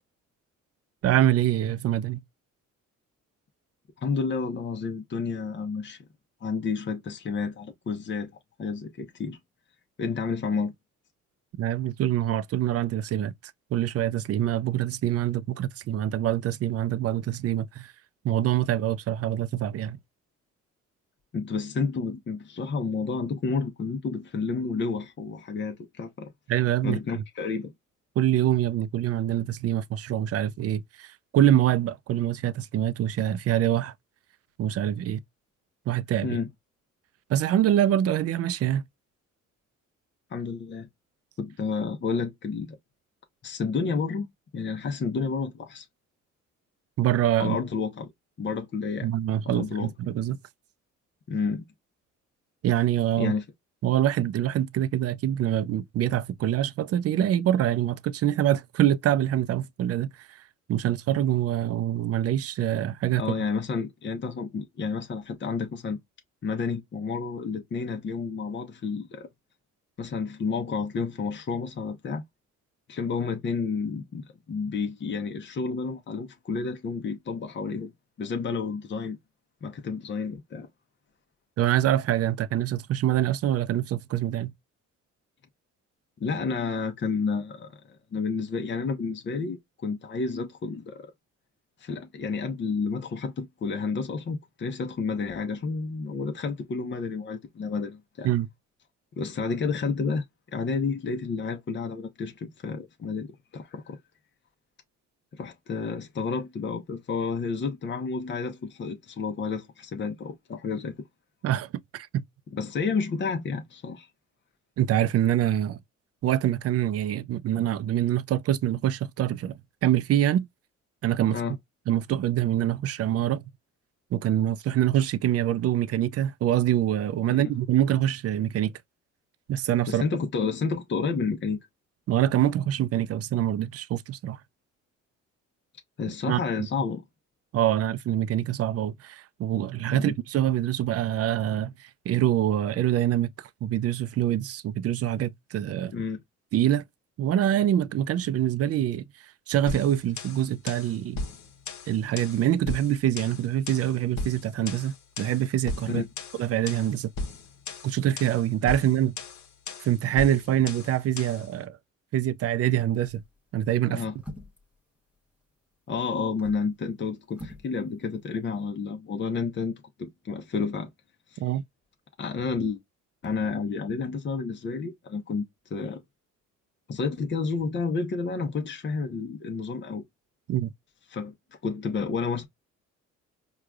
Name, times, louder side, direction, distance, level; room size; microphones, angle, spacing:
voice 1, 1.0-2.2 11.6-13.3 13.7-17.9 18.2-20.0 26.5-27.2 28.2-33.9 34.6-35.2 35.9-36.4 37.3-38.8 47.0-47.6 49.0-50.4 52.6-53.3 53.8-60.3 60.7-63.2 81.6-84.5 98.2-98.5 111.4-112.1 114.8-115.8 116.2-120.5 121.0-121.4 121.9-123.5 124.1-128.7 129.5-130.0 132.1-134.4 136.3-136.4 137.5-145.9 146.5-146.8 147.2-149.0 149.5-151.2 151.9-156.0 156.4-157.1 157.8-159.2 159.8-161.8 162.1-163.2 163.5-164.0 171.4-171.6 180.5-180.7, right 11 dB, 55° right, 0.4 m, -25 dB
voice 2, 4.0-6.0 6.4-8.3 8.6-9.4 10.0-10.7 21.3-26.3 26.8-27.7 36.2-36.5 40.3-40.9 41.4-42.8 43.4-44.3 44.5-45.9 47.4-48.1 48.4-49.1 49.4-49.9 51.3-51.6 53.2-53.4 63.2-66.0 66.4-69.3 70.0-72.2 72.9-77.9 78.2-79.2 79.6-80.7 86.2-87.8 88.1-91.1 91.8-98.3 99.2-100.2 100.5-103.3 103.5-104.0 105.3-111.0 112.5-114.1 121.3-121.6 127.3-127.5 129.9-131.6 136.0-137.0 139.9-140.0 145.9-146.2 155.9-156.1 163.9-164.1 165.9-170.9 171.3-171.4 172.2-172.8 173.2-176.0 176.9-180.0 181.1-181.3 181.6-182.5, left 5 dB, 40° left, 0.8 m, -30 dB
sound 1, 149.7-161.5, left 3 dB, 70° left, 0.9 m, -37 dB
sound 2, 163.1-163.4 164.2-164.7 166.2-166.7 167.3-167.7 168.0-168.1, left 1 dB, 5° right, 0.9 m, -43 dB
4.8 x 2.3 x 2.3 m
cardioid pair, 90°, 30 cm